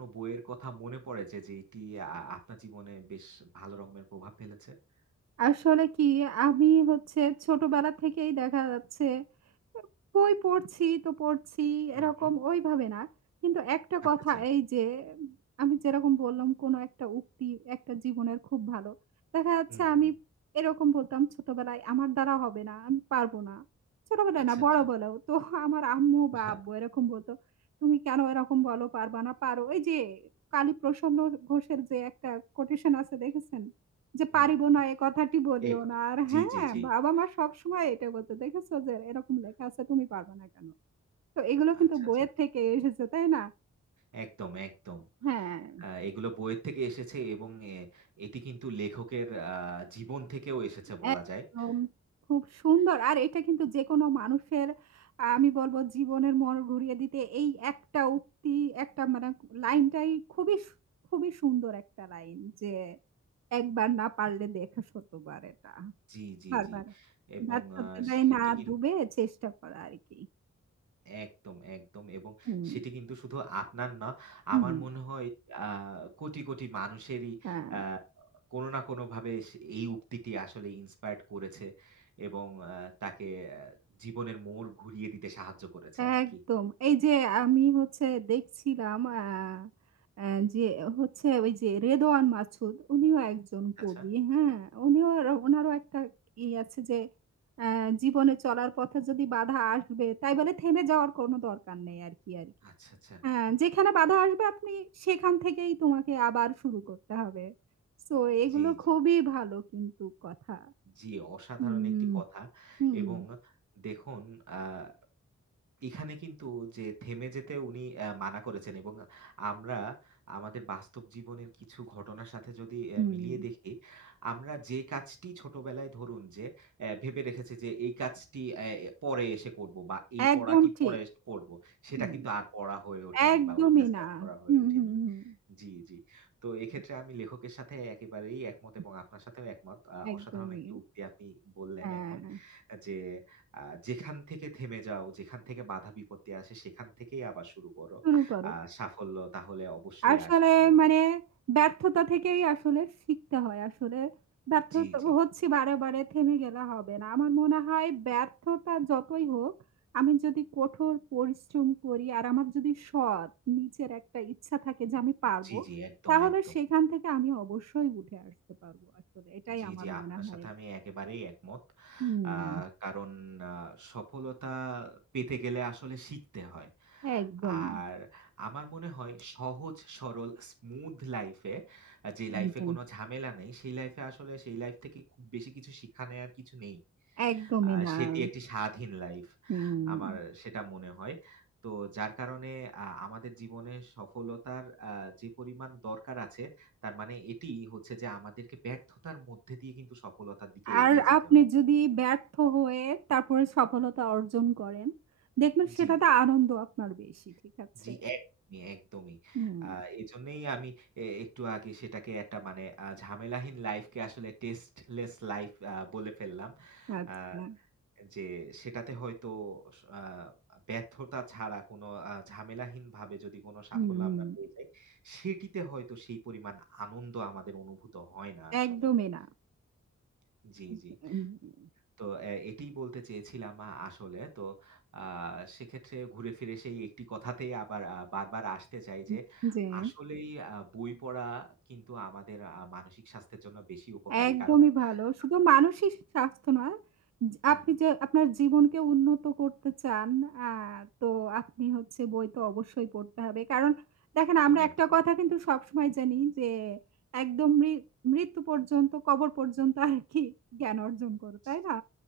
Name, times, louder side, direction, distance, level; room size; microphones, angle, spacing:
voice 1, 0.0-4.8 11.9-12.3 14.3-14.4 19.7-20.1 24.5-24.8 26.3-26.6 34.3-34.5 35.6-35.7 36.3-36.9 41.7-42.1 44.1-45.5 45.8-51.8 66.1-67.0 67.3-68.2 68.6-68.7 71.0-78.3 78.5-86.4 93.8-94.1 102.6-103.2 108.5-108.8 110.9-114.9 115.8-133.8 134.2-134.6 135.6-150.8 154.7-154.9 165.4-166.3 169.5-186.8 187.1-201.4 205.8-206.0 207.7-208.2 208.5-217.4 218.0-228.7 230.4-231.2 232.0-244.6 254.5-254.7 261.4-261.5, right 5 dB, 80° right, 1.6 m, -40 dB
voice 2, 5.4-9.2 10.1-13.1 13.4-18.9 19.3-20.2 20.5-23.6 24.1-27.4 27.8-30.2 30.5-33.7 34.1-40.7 41.4-43.5 45.2-45.8 51.0-51.1 51.6-51.9 52.3-54.8 55.2-60.6 61.1-63.0 63.5-64.7 64.9-65.9 66.5-66.9 67.4-70.3 72.5-72.8 74.5-74.8 77.4-77.7 86.0-89.7 90.2-96.1 96.4-97.1 97.6-102.5 103.2-107.5 108.1-110.6 111.6-112.2 112.8-113.2 123.0-123.4 130.2-131.0 132.0-132.1 133.1-135.3 140.0-140.8 141.8-142.4 148.0-148.5 150.0-151.2 151.5-154.1 154.5-159.5 159.9-165.6 166.1-168.3 168.6-168.7 169.3-170.5 172.0-172.6 177.0-177.8 182.3-182.8 187.2-188.3 189.5-190.2 200.7-204.9 205.4-208.0 209.3-209.7 216.9-217.5 223.7-224.4 228.5-229.3 230.7-231.7 239.1-239.9 244.1-246.8 247.2-253.8 254.1-256.8 257.1-261.8, right 10 dB, 65° right, 0.5 m, -28 dB
7.6 x 5.9 x 3.2 m
wide cardioid pair, 120°, 30 cm